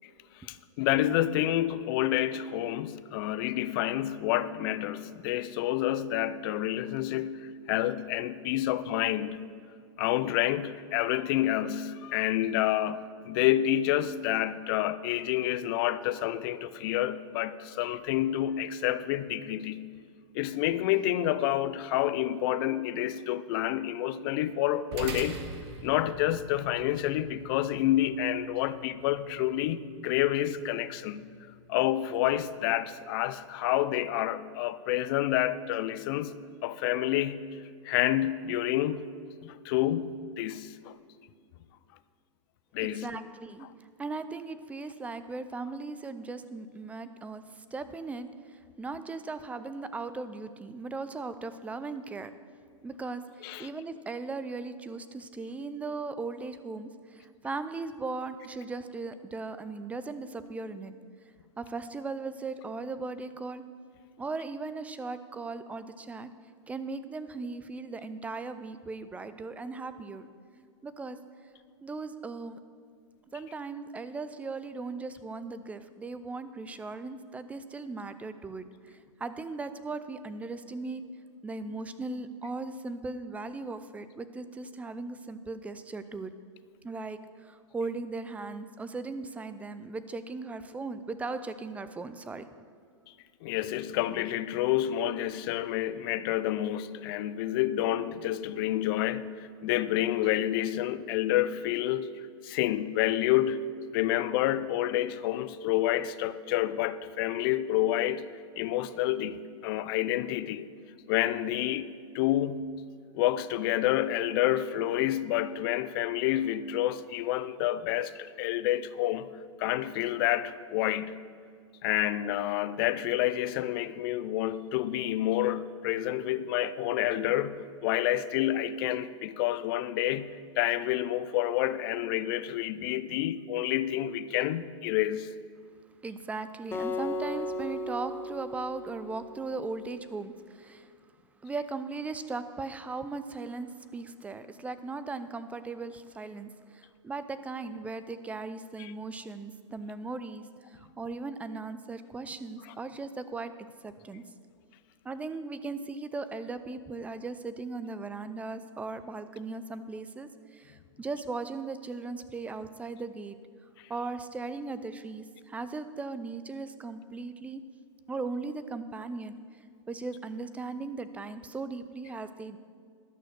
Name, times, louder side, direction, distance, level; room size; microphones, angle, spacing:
voice 1, 0.4-9.5 10.0-19.9 20.3-25.4 25.8-31.2 31.7-37.6 37.8-39.1 39.4-40.9 42.7-43.1 53.4-53.7 93.4-108.3 108.6-110.7 111.1-112.8 113.1-119.3 119.6-121.2 121.8-135.3 148.8-148.9, left 13 dB, 45° left, 0.5 m, -29 dB
sound 1, 24.9-33.6, right 3 dB, 60° right, 1.3 m, -45 dB
voice 2, 42.8-43.7 44.0-52.3 52.8-60.9 61.6-63.6 64.2-66.3 66.7-70.3 70.8-71.2 71.8-72.6 73.3-81.0 81.4-86.3 86.8-92.5 136.0-140.9 141.4-153.5 153.8-154.2 155.0-163.4 163.9-167.6 168.1-172.6, right 3 dB, 10° right, 0.4 m, -38 dB
Acoustic guitar, 136.7-140.0, left 1 dB, 15° left, 0.8 m, -36 dB
12.0 x 6.3 x 6.4 m
hypercardioid pair, 125°, 16 cm